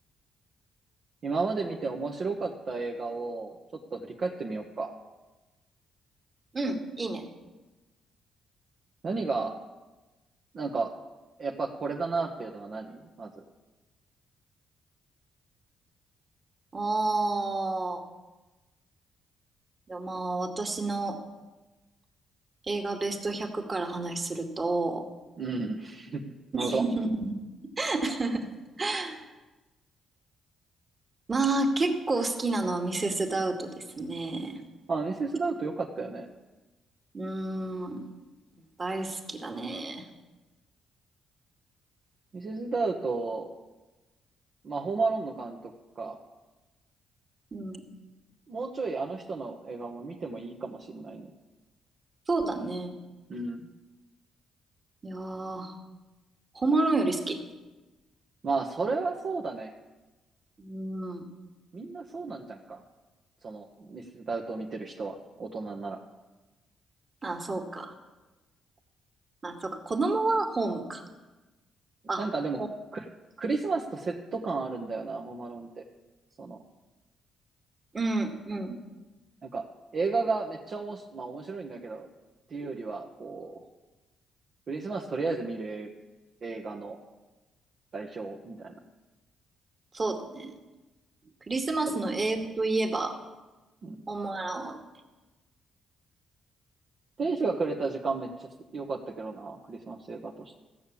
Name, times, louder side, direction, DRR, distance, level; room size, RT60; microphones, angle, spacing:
voice 1, 1.2-3.6 3.9-4.9 9.0-9.6 10.5-10.9 11.4-13.4 25.4-26.2 26.5-26.9 34.9-36.3 42.3-43.5 44.6-46.2 48.5-51.3 53.3-53.7 58.4-59.7 61.7-62.8 63.4-66.0 72.2-72.6 72.9-73.1 73.4-75.8 76.4-76.6 79.4-79.7 79.9-82.1 82.5-83.6 84.7-85.9 86.4-87.0 87.9-88.7 91.9-92.0 93.8-94.0 97.2-100.6, right 4 dB, 50° right, 0 dB, 1.3 m, -33 dB
voice 2, 6.5-7.2 16.7-18.0 19.9-21.2 22.6-25.0 26.5-27.4 27.8-28.5 28.8-29.2 31.3-34.5 37.1-38.1 38.8-40.0 47.5-47.9 52.3-52.9 55.0-55.7 56.5-57.4 60.6-61.2 67.2-67.9 69.4-71.0 72.1-72.2 77.9-78.8 89.9-90.5 91.5-93.1 94.1-94.8, right 2 dB, 30° right, 4 dB, 2.2 m, -30 dB
15.5 x 7.0 x 8.5 m, 1.1 s
cardioid pair, 90°, 0 cm